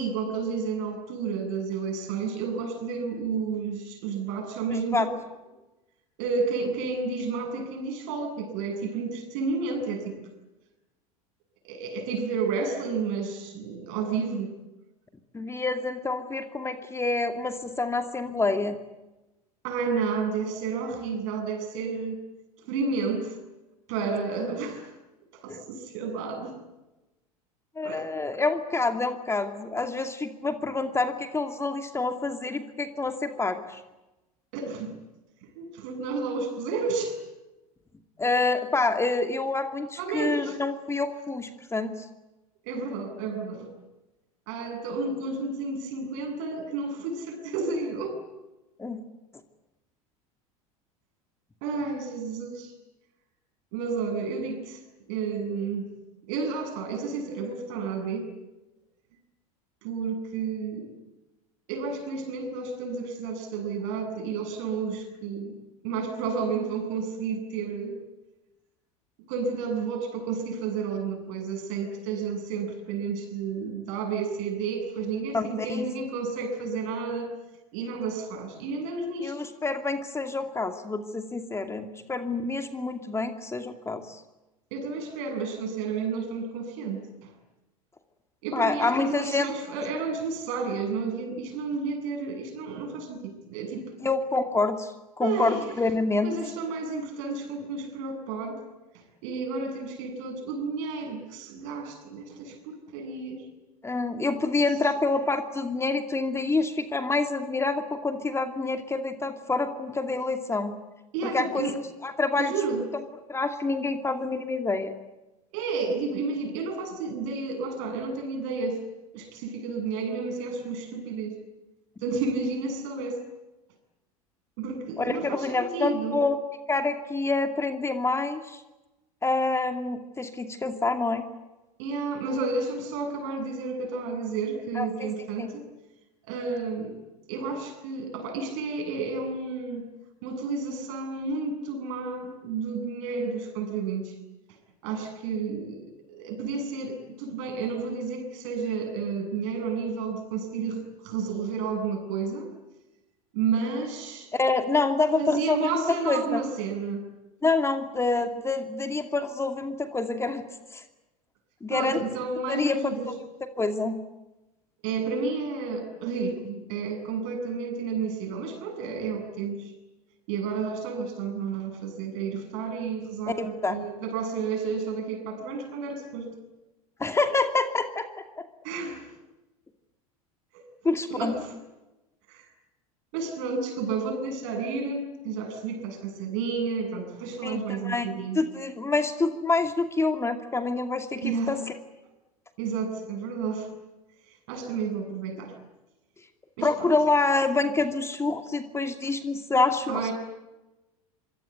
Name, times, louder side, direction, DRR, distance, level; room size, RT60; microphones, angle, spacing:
voice 1, 0.0-5.1 6.2-10.2 11.6-14.5 19.6-22.2 22.6-23.4 23.9-24.9 25.3-26.6 27.8-28.1 34.5-35.0 35.6-37.2 40.0-40.6 42.6-43.7 44.5-48.2 51.6-52.7 53.7-54.8 55.1-55.9 56.3-58.3 59.8-60.9 61.7-65.5 65.8-68.0 69.3-77.3 77.7-79.4 84.7-87.3 88.4-93.9 95.2-95.7 96.2-98.6 99.2-103.5 111.1-111.8 112.4-112.8 115.5-118.8 119.1-121.4 122.0-123.2 124.6-126.2 131.8-135.6 136.2-137.0 137.3-139.9 140.2-144.1 144.8-152.5 153.3-154.3 155.2-157.1 161.7-163.1 164.8-169.7 170.3-176.4 178.6-179.1 180.5-180.7 181.1-181.5 182.3-182.5 183.1-188.4 191.2-191.6 192.6-193.7 194.5-195.5 196.6-196.9 199.9-200.1, right 4 dB, 55° right, 6 dB, 7.6 m, -31 dB
voice 2, 4.7-5.1 15.3-18.8 25.5-25.6 27.8-33.8 38.2-41.9 48.8-49.0 75.3-75.9 79.2-84.2 88.5-89.5 94.0-96.3 103.8-110.7 111.2-112.5 113.3-114.9 125.0-126.4 126.7-128.6 129.2-131.3 134.8-135.1 135.4-135.5 154.3-155.7 156.1-156.4 157.4-160.4 160.7-160.8 161.6-162.0 162.5-163.1 163.6-164.0 173.4-173.8 177.0-178.5 180.8-181.4 187.4-191.6 196.6-200.1, left 3 dB, 15° left, 7 dB, 2.5 m, -27 dB
25.5 x 25.0 x 9.4 m, 1.0 s
figure-of-eight pair, 80°, 19 cm